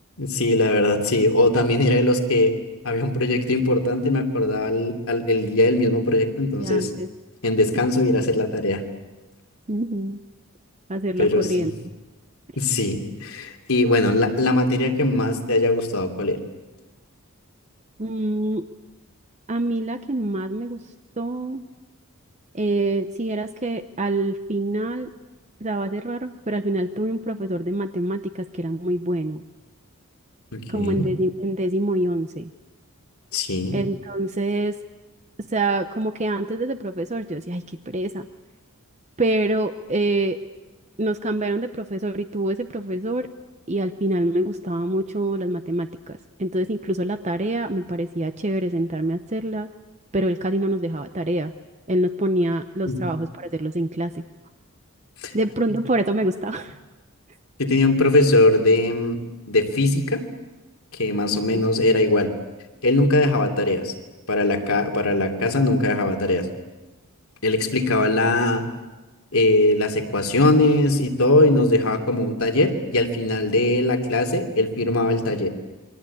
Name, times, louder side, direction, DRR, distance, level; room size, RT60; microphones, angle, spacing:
voice 1, 0.2-2.5 2.8-6.9 7.4-8.8 11.2-11.5 12.6-16.4 30.5-31.1 33.3-33.8 52.9-53.0 55.2-55.3 57.6-59.2 59.5-60.2 61.0-62.3 62.8-63.9 64.3-66.5 67.4-68.6 69.3-75.5, left 2 dB, 80° left, 4 dB, 2.9 m, -20 dB
voice 2, 6.6-7.1 9.7-10.2 10.9-12.0 18.0-18.7 19.5-20.8 21.2-21.6 22.5-25.1 25.6-29.4 30.7-32.5 33.7-34.8 35.4-38.3 39.2-40.4 41.0-43.3 43.7-49.7 50.1-51.5 51.9-54.2 55.3-56.8 61.3-61.6, right 1 dB, 30° right, 8 dB, 0.8 m, -25 dB
28.5 x 23.5 x 8.6 m, 1.2 s
head